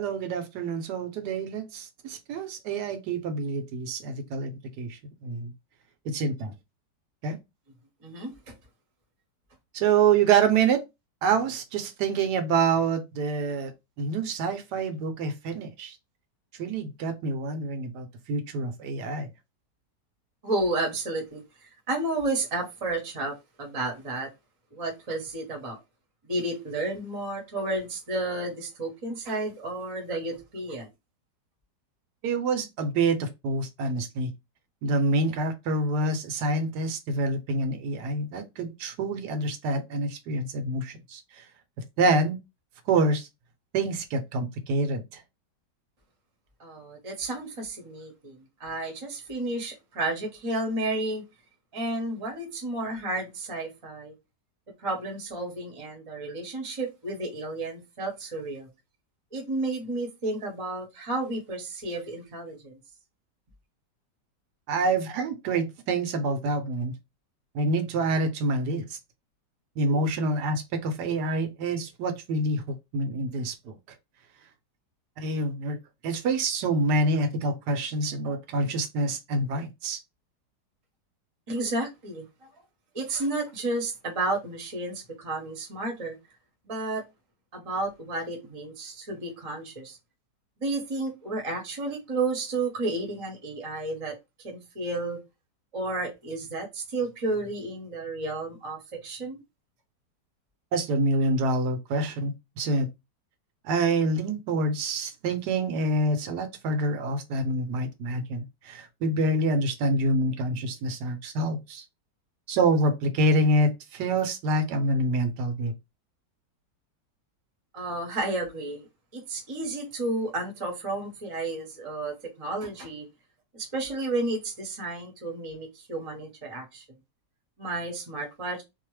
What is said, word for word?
Hello, good afternoon. So today let's discuss A I capabilities, ethical implication, and its impact. Okay. Mm-hmm. So you got a minute? I was just thinking about the new sci-fi book I finished. It really got me wondering about the future of A I. Oh, absolutely. I'm always up for a chat about that. What was it about? Did it learn more towards the dystopian side or the utopian? It was a bit of both, honestly. The main character was a scientist developing an A I that could truly understand and experience emotions. But then, of course, things get complicated. Oh, that sounds fascinating. I just finished Project Hail Mary, and while it's more hard sci fi, the problem solving and the relationship with the alien felt surreal. It made me think about how we perceive intelligence. I've heard great things about that one. I need to add it to my list. The emotional aspect of A I is what really hooked me in this book. I, re- it's raised so many ethical questions about consciousness and rights. Exactly. It's not just about machines becoming smarter, but about what it means to be conscious. Do you think we're actually close to creating an A I that can feel, or is that still purely in the realm of fiction? That's the million dollar question, isn't it? I lean towards thinking it's a lot further off than we might imagine. We barely understand human consciousness ourselves. So replicating it feels like a monumental leap. Uh, I agree. It's easy to anthropomorphize uh, technology, especially when it's designed to mimic human interaction. My smartwatch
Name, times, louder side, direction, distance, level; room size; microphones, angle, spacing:
voice 1, 0.0-5.5 6.1-6.5 7.2-7.4 9.7-10.8 11.2-13.7 14.0-16.0 16.6-19.3 32.2-34.3 34.8-41.4 42.0-42.4 42.9-43.3 43.7-45.2 64.7-66.9 67.5-69.0 69.8-73.7 75.2-75.8 76.0-80.0 100.7-102.9 103.6-111.8 112.5-115.7, right 2 dB, 80° right, 1.2 m, -27 dB
voice 2, 8.0-8.5 20.4-24.3 24.7-25.8 26.2-30.9 46.6-51.2 51.7-54.1 54.8-58.7 59.3-62.8 81.5-82.2 82.9-86.2 86.6-87.0 87.5-90.0 90.6-95.2 95.7-99.4 117.7-118.9 119.1-123.1 123.5-126.8 127.6-128.6, right 2 dB, 30° right, 0.6 m, -32 dB
2.8 x 2.0 x 3.1 m
omnidirectional pair, 1.8 m